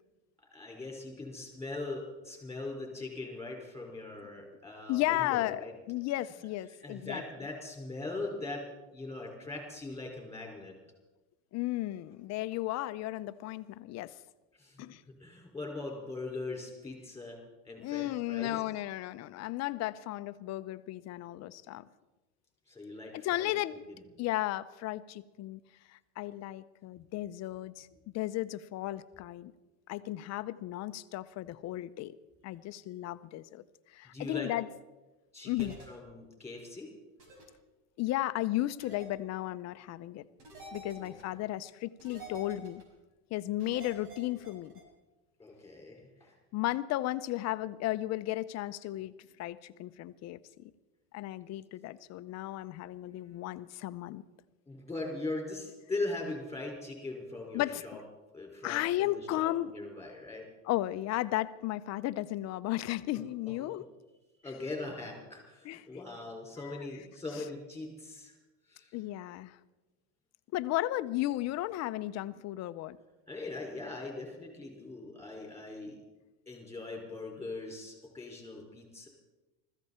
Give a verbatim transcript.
I guess you can smell smell the chicken right from your uh, window, Yeah, right? yes, yes, And that exactly. that smell that you know attracts you like a magnet. Mm, there you are. You're on the point now. Yes. What about burgers, pizza, and French Mm, no, no, fries? no, no, no, no. I'm not that fond of burger, pizza, and all those stuff. So you like It's only fried that, chicken? yeah, fried chicken. I like uh, desserts, desserts of all kind. I can have it non-stop for the whole day. I just love desserts. Do I you think that's, like chicken mhm. from K F C? Yeah, I used to like, but now I'm not having it because my father has strictly told me. He has made a routine for me. Okay. Month once you have a, uh, you will get a chance to eat fried chicken from K F C, and I agreed to that. So now I'm having only once a month. But you're just still having fried chicken from your But s- shop, uh, I from from the am shop com. nearby, right? Oh yeah, that my father doesn't know about that. If he knew, Again a hack. Wow, so many so many cheats. yeah. But what about you? You don't have any junk food or what? I mean, I, yeah, I definitely do. I I enjoy burgers, occasional pizza.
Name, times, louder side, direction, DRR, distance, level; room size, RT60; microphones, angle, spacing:
voice 1, 0.4-5.7 6.8-8.6 8.9-10.7 14.6-17.4 17.6-18.6 22.7-23.5 23.9-24.0 34.0-34.5 35.3-36.9 41.0-41.1 45.4-46.4 54.7-58.0 58.3-60.5 63.6-63.8 64.4-68.4 68.7-68.9 73.3-76.0 76.5-79.1, left 2 dB, 5° left, 1 dB, 5.4 m, -41 dB
voice 2, 4.9-5.6 5.9-7.2 11.5-14.1 14.8-15.0 17.8-21.9 23.1-23.8 24.2-25.6 25.9-27.9 28.1-29.5 29.9-32.2 32.4-34.7 35.4-35.7 38.0-40.3 40.7-42.8 43.3-44.7 46.5-50.7 51.1-54.2 57.5-57.8 58.6-59.7 60.6-63.8 65.6-65.9 66.6-66.9 68.9-69.6 70.5-73.0, left 15 dB, 40° left, 14 dB, 0.7 m, -34 dB
sound 1, 35.6-35.9 37.2-37.4 38.8-39.1 40.4-41.2 42.0-42.8 43.6-44.8, right 2 dB, 80° right, 5.3 m, -48 dB
20.0 x 15.0 x 4.4 m, 1.1 s
supercardioid pair, 130°, 40 cm